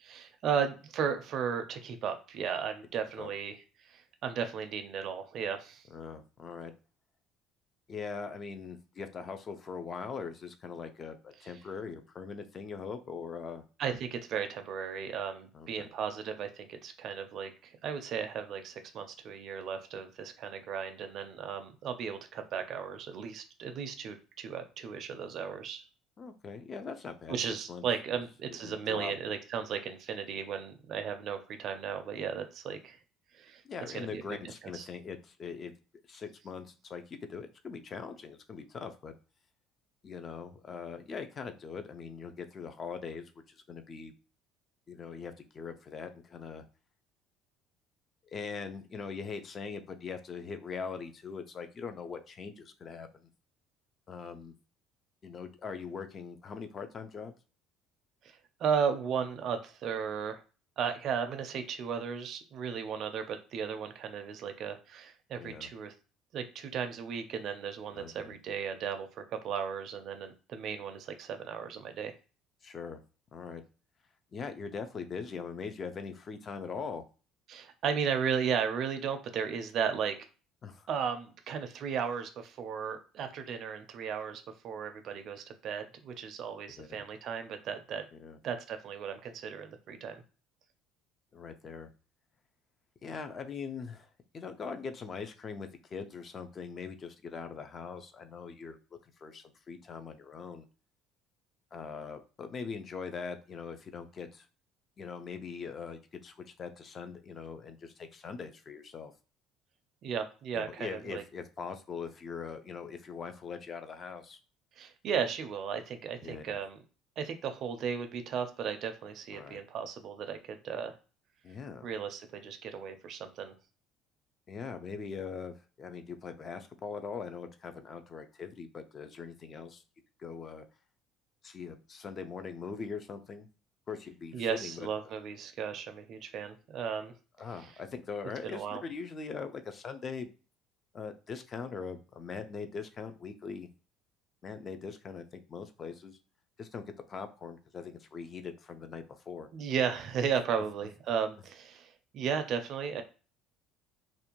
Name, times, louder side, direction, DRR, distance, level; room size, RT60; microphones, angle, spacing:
voice 1, 0.0-3.6 3.9-5.8 13.8-25.8 27.3-33.0 33.3-33.6 33.9-34.2 34.7-34.9 58.2-60.4 60.8-65.9 66.3-72.1 77.5-80.1 80.9-88.1 88.4-90.2 110.0-111.2 114.8-116.8 117.2-120.9 121.8-123.5 134.3-137.1 138.4-138.8 149.5-153.0, right 7 dB, 50° right, 7 dB, 0.4 m, -35 dB
voice 2, 5.9-6.7 7.9-13.6 15.5-15.9 26.2-27.4 27.7-27.8 28.1-29.1 33.6-35.7 36.1-39.1 40.0-44.1 44.9-46.6 48.3-53.3 54.1-54.5 55.2-57.3 65.4-65.7 67.9-68.1 72.6-73.0 73.3-73.6 74.3-77.0 80.6-80.9 86.8-87.0 88.1-88.4 91.3-91.9 93.0-94.1 94.3-100.7 101.7-104.5 105.0-109.1 110.5-114.4 116.2-116.6 119.3-119.6 121.4-121.9 124.5-129.8 130.2-130.6 131.4-133.5 133.9-134.9 137.4-140.3 140.9-143.7 144.4-146.2 146.6-149.5, left 5 dB, 30° left, 8 dB, 0.3 m, -41 dB
2.5 x 2.1 x 2.8 m, 0.35 s
cardioid pair, 140°, 0 cm